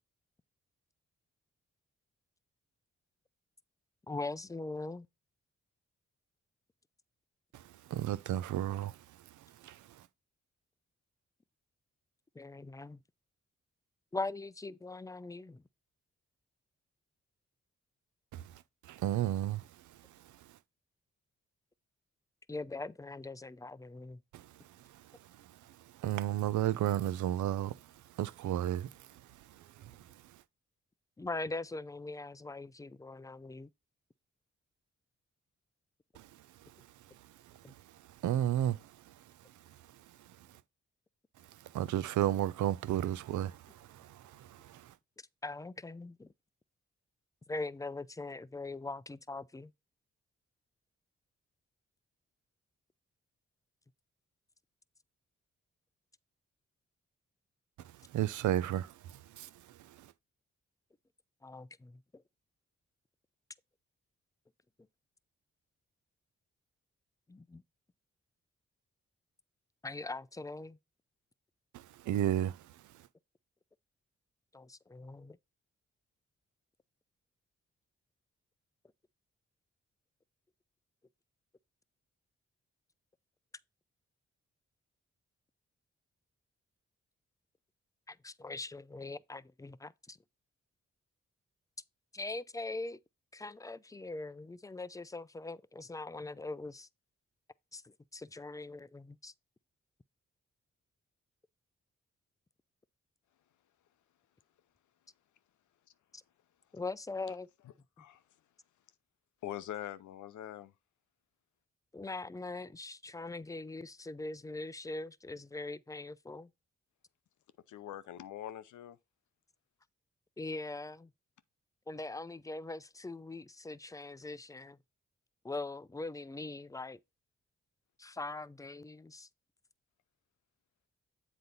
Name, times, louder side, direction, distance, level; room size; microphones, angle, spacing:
voice 1, 4.1-5.1 12.3-13.0 14.1-15.6 22.5-24.2 31.2-33.7 45.4-46.3 47.5-49.7 61.4-62.2 67.3-67.6 69.8-70.8 74.5-75.4 88.1-90.2 92.1-93.0 93.3-96.9 97.7-99.3 106.1-106.2 106.7-107.5 108.0-108.1 111.9-116.5 120.4-121.1 121.9-124.8 125.4-127.0 128.0-129.3, left 3 dB, 10° left, 0.4 m, -41 dB
voice 2, 7.5-9.0 9.6-10.1 18.3-20.0 24.3-24.5 24.9-27.8 28.1-29.2 29.5-30.1 36.2-36.3 36.6-36.7 37.5-37.8 38.2-39.1 40.3-40.5 41.6-44.9 57.8-60.1 71.7-72.7, right 12 dB, 80° right, 0.5 m, -34 dB
voice 3, 109.4-110.7 117.7-119.0, left 12 dB, 80° left, 0.6 m, -43 dB
7.8 x 4.0 x 4.0 m
supercardioid pair, 45°, 30 cm